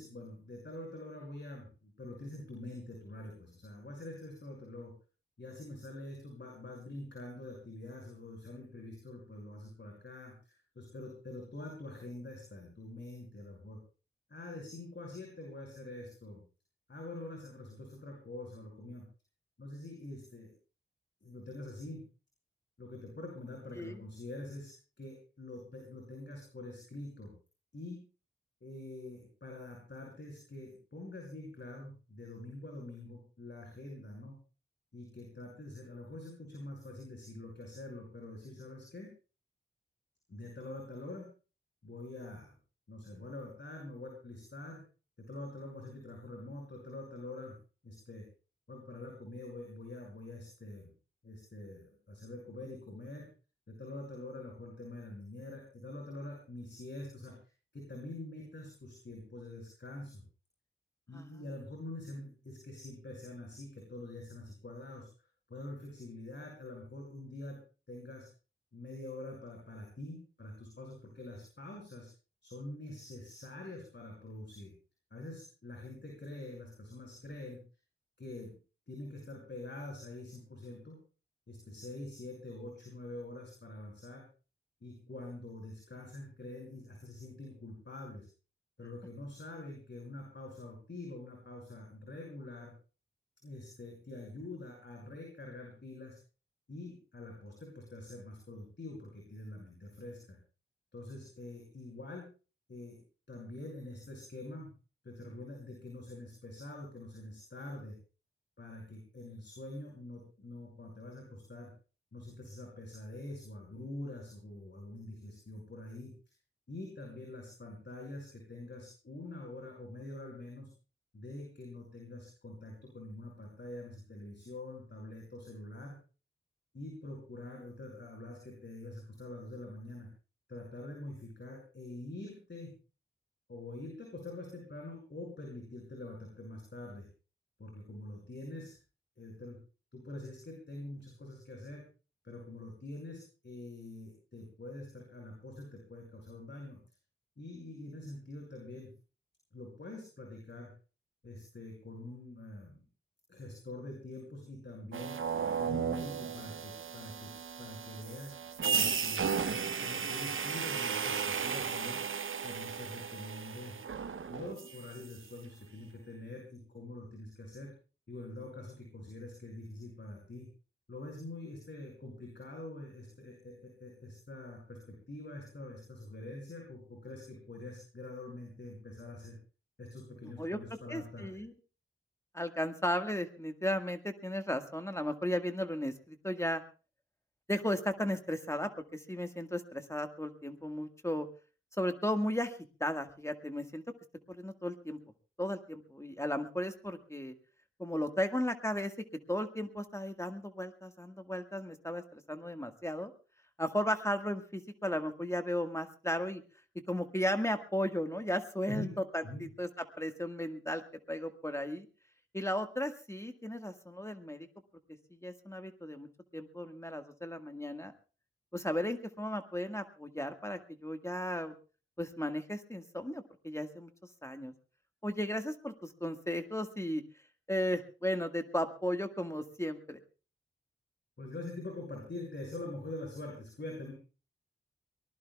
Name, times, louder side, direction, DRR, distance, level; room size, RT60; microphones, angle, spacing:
voice 1, 0.0-4.9 5.4-13.8 14.3-16.4 16.9-19.0 19.6-20.5 21.2-22.0 22.8-27.3 27.7-28.0 28.6-34.3 34.9-39.1 40.3-41.3 41.8-42.5 42.9-44.8 45.2-47.6 47.8-48.3 48.7-50.9 51.2-53.3 53.7-60.2 61.1-65.1 65.5-67.6 67.9-68.3 68.7-72.1 72.4-74.7 75.1-77.6 78.2-78.6 78.9-81.0 81.5-84.2 84.8-88.3 88.8-92.7 93.4-96.2 96.7-100.4 100.9-102.3 102.7-103.0 103.3-104.7 105.0-108.0 108.6-111.7 112.1-116.1 116.7-120.7 121.1-125.9 126.7-130.1 130.5-132.7 133.5-137.1 137.6-138.8 139.2-139.6 139.9-141.9 142.2-146.8 147.4-148.9 149.5-150.7 151.2-152.9 153.3-155.2 155.6-157.3 157.6-158.3 158.7-162.0 162.4-163.8 164.3-167.7 168.1-170.5 170.9-179.4 179.8-181.4 208.7-209.5 231.2-233.9, left 2 dB, 60° left, 0 dB, 6.1 m, -45 dB
sound 1, 154.9-165.0, right 6 dB, 70° right, 0.8 m, -35 dB
voice 2, 180.2-180.6 180.9-181.5 182.3-186.6 187.5-191.3 191.8-193.8 194.3-195.0 195.4-197.3 197.8-198.9 199.3-203.1 203.6-206.4 206.9-208.8 209.1-209.2 209.6-210.8 211.1-211.9 212.3-214.5 215.1-217.9 218.5-221.5 222.0-223.9 224.2-224.5 225.0-227.0 227.5-230.0, left 1 dB, 15° left, 6 dB, 1.8 m, -35 dB
23.5 x 20.0 x 2.4 m, 0.36 s
cardioid pair, 45°, 21 cm